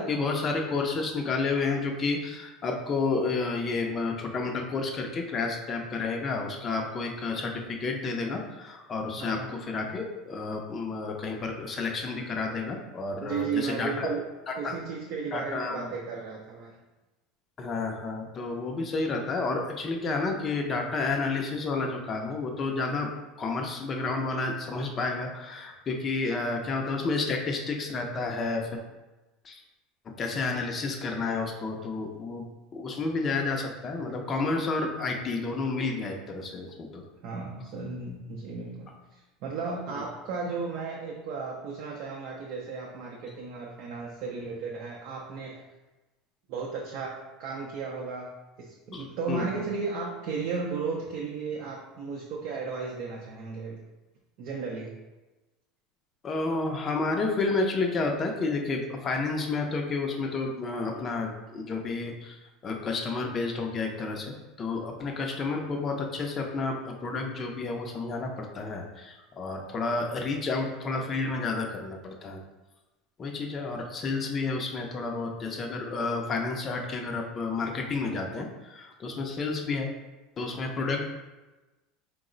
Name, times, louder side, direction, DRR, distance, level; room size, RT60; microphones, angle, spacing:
voice 1, 0.0-14.1 14.5-14.8 15.3-15.9 17.6-23.1 23.4-28.8 29.4-29.6 30.1-37.0 39.9-40.0 48.9-49.6 56.2-72.4 73.2-79.9 80.4-81.0, left 3 dB, 25° left, 2 dB, 0.4 m, -31 dB
voice 2, 9.2-9.5 13.2-14.2 14.6-16.8 37.2-45.6 46.5-48.3 48.6-53.8 54.4-54.9 60.9-61.1, right 4 dB, 55° right, -1 dB, 0.5 m, -34 dB
4.5 x 2.0 x 3.8 m, 1.1 s
cardioid pair, 160°, 0 cm